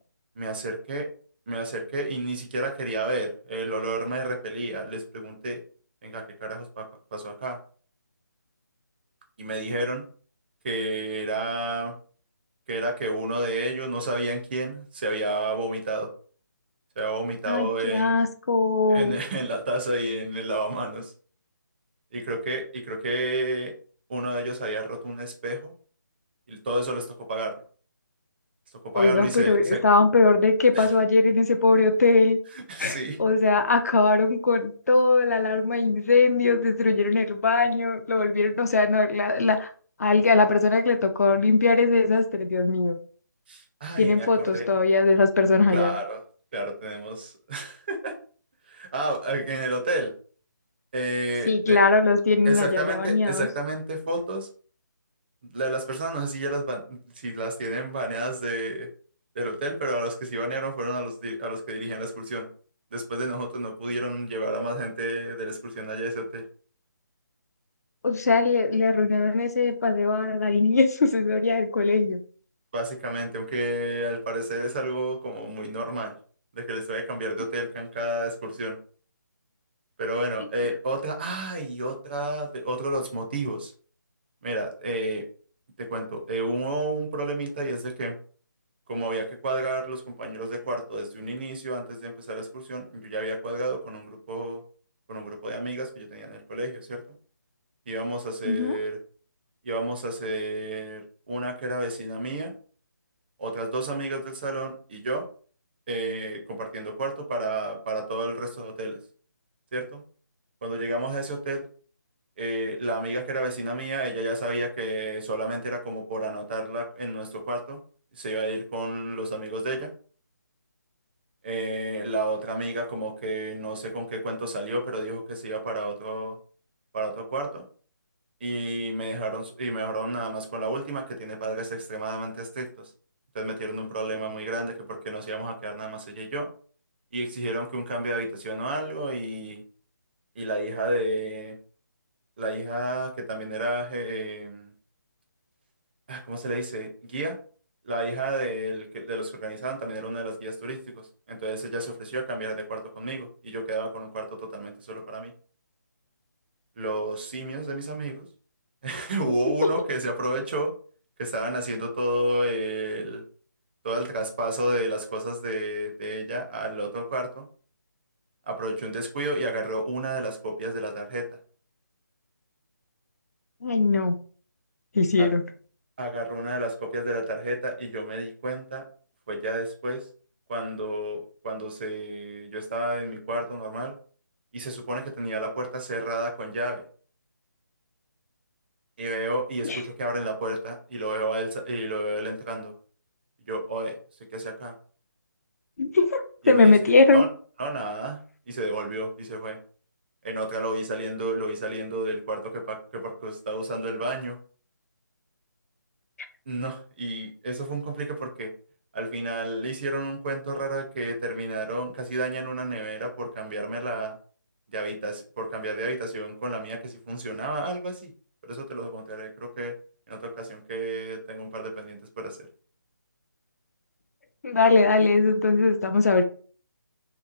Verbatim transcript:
Me acerqué, me acerqué y ni siquiera quería ver. El olor me repelía. Les pregunté, venga, ¿qué carajos pa- pasó acá? Y me dijeron que era, que era que uno de ellos, no sabían quién, se había vomitado. Se había Ay, vomitado qué en, en, asco. en la taza y en el lavamanos. Y creo que, y creo que uno de ellos había roto un espejo y todo eso les tocó pagarlo. Les tocó pagarlo y Oiga, pero se, se- estaban peor de qué pasó ayer en ese pobre hotel. sí, O sea, acabaron con todo, la alarma de incendios, destruyeron el baño, lo volvieron, o sea, no, la, la, a alguien- a la persona que le tocó limpiar ese desastre, Dios mío. ay, Tienen me fotos acordé. todavía de esas personas allá. Claro, claro, tenemos. Ah, en el hotel. Eh, Sí, de, claro, los tienen allá ya exactamente, bañados. exactamente fotos de las personas, no sé si ya las, ba- si las tienen baneadas de, del hotel, pero a los que sí banearon fueron a los, di- a los que dirigían la excursión. Después de nosotros no pudieron llevar a más gente de la excursión allá a ese hotel. O sea, le, le arruinaron ese paseo a la niña sucesoria del colegio. Básicamente, aunque al parecer es algo como muy normal, de que les vaya a cambiar de hotel en cada excursión. Pero bueno, eh, otra, ah, y otra, de- otro de los motivos. Mira, eh, te cuento, eh, hubo un problemita y es de que como había que cuadrar los compañeros de cuarto desde un inicio, antes de empezar la excursión, yo ya había cuadrado con un grupo, con un grupo de amigas que yo tenía en el colegio, ¿cierto? Íbamos a Ujú. hacer, íbamos a hacer una que era vecina mía, otras dos amigas del salón y yo, eh, compartiendo cuarto para, para todo el resto de hoteles, ¿cierto? Cuando llegamos a ese hotel, eh, la amiga que era vecina mía, ella ya sabía que solamente era como por anotarla en nuestro cuarto, se iba a ir con los amigos de ella. Eh, la otra amiga como que no sé con qué cuento salió, pero dijo que se iba para otro, para otro cuarto. Y me dejaron, y me dejaron nada más con la última, que tiene padres extremadamente estrictos. Entonces metieron un problema muy grande, que porque nos íbamos a quedar nada más ella y yo. Y exigieron que un cambio de habitación o algo, y, y la hija de, la hija que también era, eh, ah, ¿cómo se le dice? Guía. La hija del que- de los que organizaban también era una de las guías turísticos. Entonces ella se ofreció a cambiar de cuarto conmigo y yo quedaba con un cuarto totalmente solo para mí. Los simios de mis amigos, hubo uno que se aprovechó, que estaban haciendo todo el, todo el traspaso de las cosas de, de ella al otro cuarto, aprovechó un descuido y agarró una de las copias de la tarjeta. Ay, no. ¿Qué A- hicieron? Agarró una de las copias de la tarjeta y yo me di cuenta, fue ya después, cuando, cuando se, yo estaba en mi cuarto normal y se supone que tenía la puerta cerrada con llave. Y veo y escucho que abren la puerta y lo veo a él, sa- y lo veo a él entrando. Y yo, oye, ¿sé qué hace acá? Y Se me me dice, no, metieron. no, nada. Y se devolvió y se fue. En otra lo vi saliendo, lo vi saliendo del cuarto que, pa- que porque estaba usando el baño. No, y eso fue un complique porque al final le hicieron un cuento raro de que terminaron, casi dañan una nevera por cambiarme la de habitación, por cambiar de habitación con la mía que sí funcionaba, algo así. Pero eso te lo contaré, creo que en otra ocasión que tengo un par de pendientes por hacer. Dale, dale, eso entonces estamos a ver.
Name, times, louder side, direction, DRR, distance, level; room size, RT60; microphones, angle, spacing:
voice 1, 0.4-1.1 1.5-5.6 6.0-6.9 7.1-7.6 9.4-10.0 10.6-12.0 12.7-16.1 17.0-18.1 18.9-21.1 22.1-23.7 24.1-25.7 26.5-27.5 28.9-29.8 30.7-30.9 32.5-33.2 43.5-44.7 45.7-46.2 46.5-48.1 48.7-50.1 50.9-51.8 52.4-54.5 55.4-58.9 59.3-62.5 62.9-66.4 72.7-76.2 76.5-78.8 80.0-83.7 84.4-85.2 85.8-88.2 88.9-94.6 95.1-97.0 97.9-99.0 99.6-102.5 103.4-105.3 105.9-109.0 109.7-110.0 110.6-111.7 112.4-117.8 118.1-119.9 121.4-126.4 126.9-127.7 128.4-132.9 133.3-136.5 137.1-139.6 140.4-141.6 142.4-144.7 146.1-147.4 147.8-155.3 156.8-158.3 158.8-160.7 161.2-163.2 163.8-167.5 168.5-171.3 175.2-175.3 176.0-178.8 179.3-180.1 180.5-184.0 184.5-186.8 189.0-192.7 193.5-193.9 194.3-194.7 196.4-197.3 197.6-198.2 198.5-199.6 200.2-204.4 206.5-208.5 208.9-214.2 214.7-218.1 218.4-219.7 220.1-222.4, right 1 dB, 30° right, 3 dB, 0.5 m, -31 dB
voice 2, 17.5-19.2 28.9-32.4 32.8-39.7 40.0-43.0 44.0-45.9 51.5-53.5 68.0-72.2 98.4-98.8 173.6-174.1 174.9-175.4 189.6-189.8 195.8-197.2 224.4-226.2, left 3 dB, 50° left, 7 dB, 0.4 m, -21 dB
2.9 x 2.2 x 2.5 m, 0.42 s
figure-of-eight pair, 150°, 11 cm